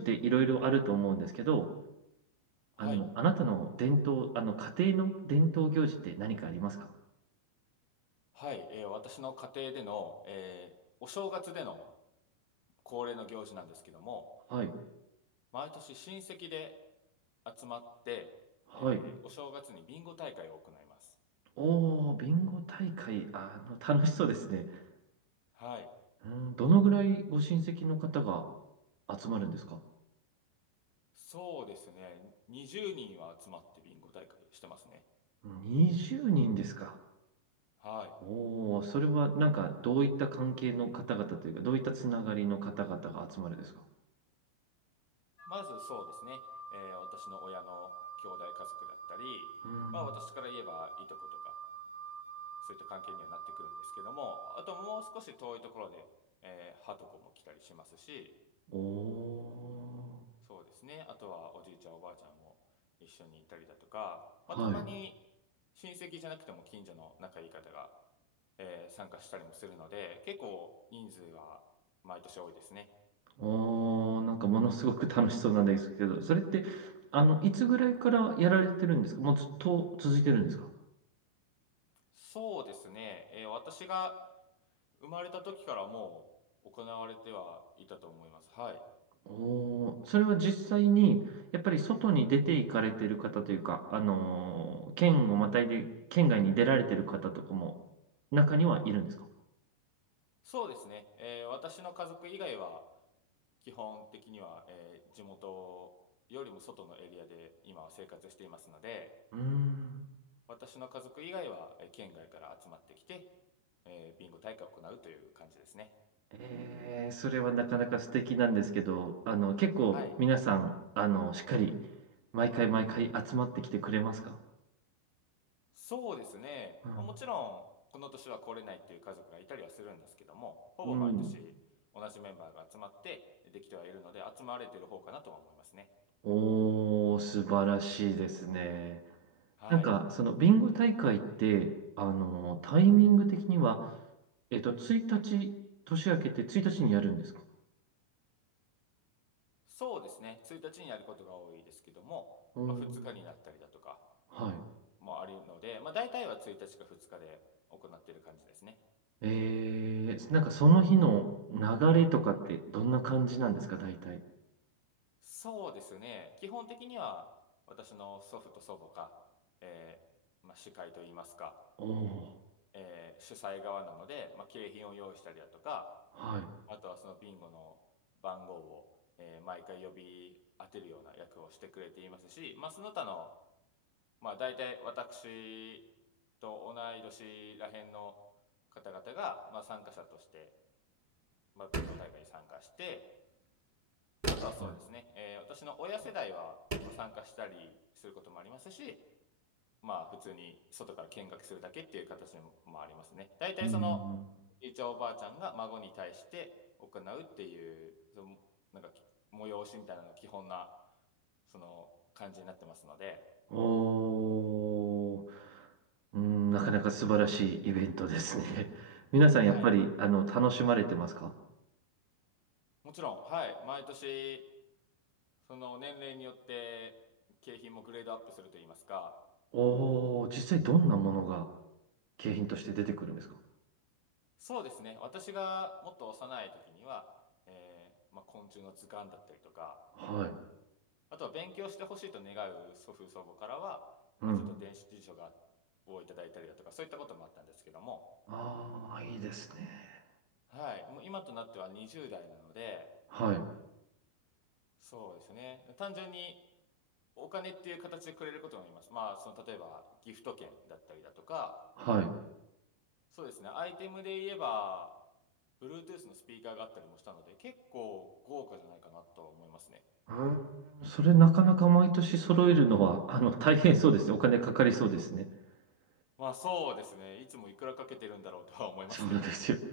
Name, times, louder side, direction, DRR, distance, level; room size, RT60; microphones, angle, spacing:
voice 1, 0.0-1.7 2.8-6.9 14.5-14.7 18.7-19.0 21.6-24.7 26.3-28.5 29.1-29.8 35.4-37.0 38.3-43.7 49.7-50.0 58.7-60.2 64.5-64.8 73.4-80.7 89.3-97.8 98.3-99.1 109.3-110.0 116.3-121.8 122.3-124.4 126.9-127.1 130.9-131.3 136.2-139.0 139.7-141.7 142.0-143.9 144.5-145.5 145.9-147.3 152.6-153.0 154.3-154.6 159.2-164.2 171.8-172.3 176.2-176.5 203.6-204.2 213.5-215.7 216.1-221.3 229.5-231.5 232.2-233.3 240.0-240.4 244.2-244.5 248.3-250.0 253.1-253.5 261.9-262.1 270.1-275.3 279.0-279.6, right 5 dB, 70° right, 5 dB, 3.9 m, -29 dB
voice 2, 8.3-10.7 11.0-11.9 12.9-14.2 15.5-16.7 17.6-18.3 18.7-21.1 25.6-25.9 31.2-35.0 37.8-38.1 45.5-46.4 46.7-47.9 48.2-49.5 49.9-51.6 52.6-56.1 56.4-58.3 60.5-62.5 63.0-64.2 64.5-65.1 65.8-67.9 68.6-71.6 72.0-72.9 82.2-84.1 85.0-86.2 86.7-88.8 100.5-102.8 103.6-105.9 106.3-109.1 110.5-112.8 113.1-113.2 113.9-115.9 119.9-120.1 125.8-127.6 127.9-131.5 131.9-133.2 133.4-135.9 139.6-139.9 149.7-152.2 152.7-154.0 155.0-157.4 157.7-158.8 165.2-167.3 167.8-169.1 169.6-170.0 170.4-171.5 172.7-175.9 176.7-177.7 178.2-178.8 179.2-180.3 180.7-183.3 184.2-185.8 186.4-188.1 188.8-190.5 191.6-193.0 194.3-196.6 196.9-198.9 199.8-204.0 204.6-206.5 206.9-208.4 208.7-208.9 209.3-210.7 211.5-211.9 212.2-213.2 219.5-219.7 222.8-224.4 225.5-226.9 227.4-229.1 234.4-237.0 237.5-239.8 241.1-243.8 244.5-245.3 245.9-248.0 250.5-252.9 254.8-256.3 257.2-261.5 263.1-264.9 265.6-269.8 276.2-279.4, left 7 dB, 80° left, 6 dB, 4.2 m, -45 dB
Wind instrument woodwind instrument, 45.4-55.0, right 6 dB, 45° left, 4.3 m, -46 dB
sound 1, 191.7-192.1 194.2-194.7 196.0-196.1 196.7-197.0, right 2 dB, 20° right, 1.2 m, -37 dB
26.0 x 24.5 x 6.1 m, 0.83 s
omnidirectional pair, 5.3 m